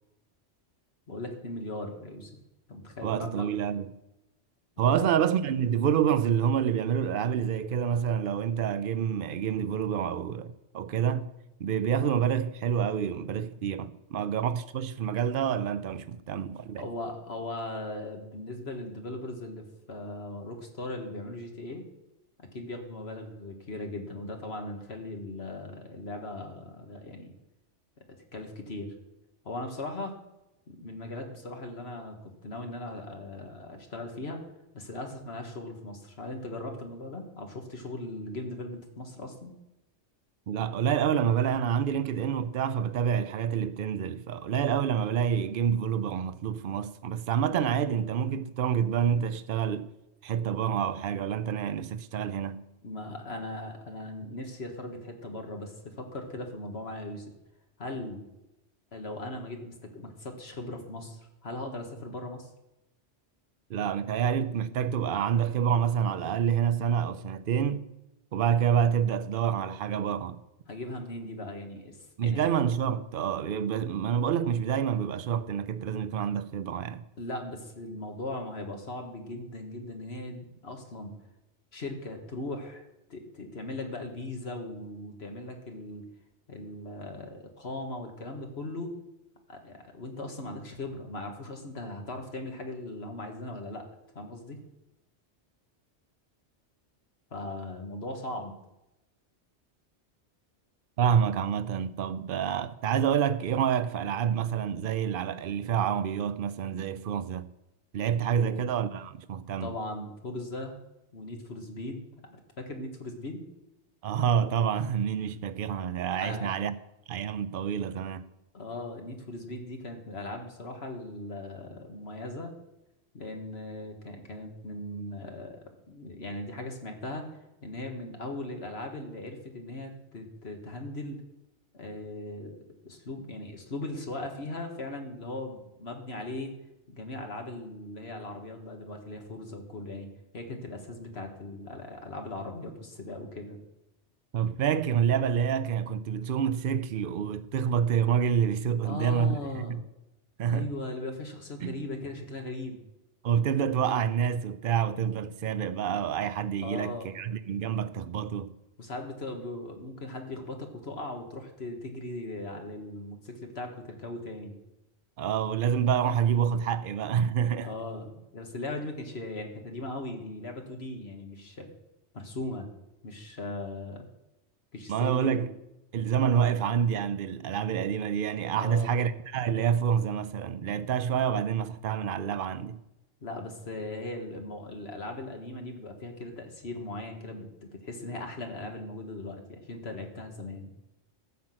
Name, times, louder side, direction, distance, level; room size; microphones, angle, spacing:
voice 1, 1.1-2.3 2.7-3.5 4.9-5.2 16.8-21.8 22.4-27.3 28.1-28.9 29.5-30.2 30.7-34.4 34.7-39.6 52.8-57.3 57.8-58.2 58.9-62.5 70.7-72.0 72.2-72.5 77.2-81.1 81.7-82.8 83.1-86.1 86.5-88.9 89.5-93.9 94.2-94.6 97.3-98.5 108.3-108.7 109.6-110.8 111.1-112.0 112.3-113.4 116.2-116.6 118.5-122.5 123.1-127.3 127.6-131.2 131.7-132.6 132.8-136.5 136.9-140.1 140.3-143.6 148.8-149.8 150.5-152.8 156.6-157.1 158.8-164.6 167.6-171.7 172.1-172.7 173.0-174.1 174.7-175.4 178.6-178.9 183.2-190.7, left 2 dB, 65° left, 1.9 m, -38 dB
voice 2, 3.0-4.0 4.8-11.3 11.6-16.9 40.5-49.9 50.2-52.6 63.7-67.9 68.3-70.4 72.2-77.0 101.0-107.5 107.9-109.7 114.0-116.7 117.1-118.2 144.3-149.8 150.4-150.7 151.6-151.8 153.2-158.6 165.2-167.7 174.9-175.5 175.9-182.8, right 8 dB, 55° right, 0.7 m, -28 dB
13.5 x 6.0 x 7.5 m
omnidirectional pair, 1.2 m